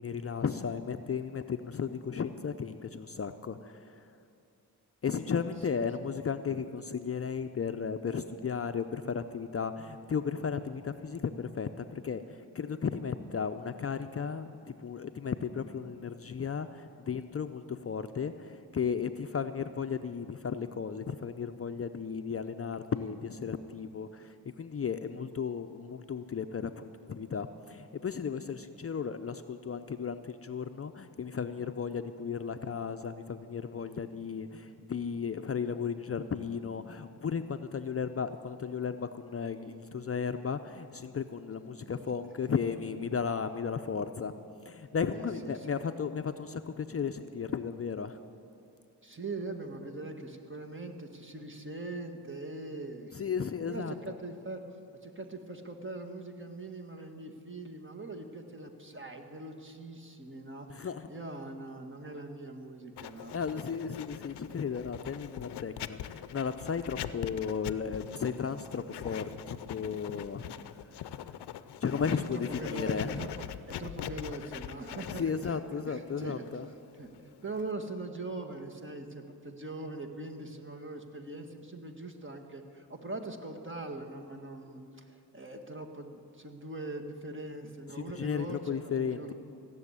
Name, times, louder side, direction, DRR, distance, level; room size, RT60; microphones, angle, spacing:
voice 1, 0.0-3.9 5.0-14.5 14.8-44.3 44.7-48.2 53.1-53.9 60.7-61.1 63.3-70.6 71.8-73.2 75.1-76.7 87.9-89.3, left 6 dB, 35° left, 8 dB, 0.6 m, -35 dB
voice 2, 41.7-42.1 42.4-42.5 45.1-45.7 49.0-53.1 53.6-54.6 55.0-63.4 72.1-76.4 76.9-77.1 77.4-89.3, right 2 dB, 30° right, 5 dB, 1.7 m, -42 dB
Writing, 63.0-77.7, left 10 dB, 80° left, 0.6 m, -42 dB
16.0 x 7.1 x 9.7 m, 2.5 s
cardioid pair, 65°, 39 cm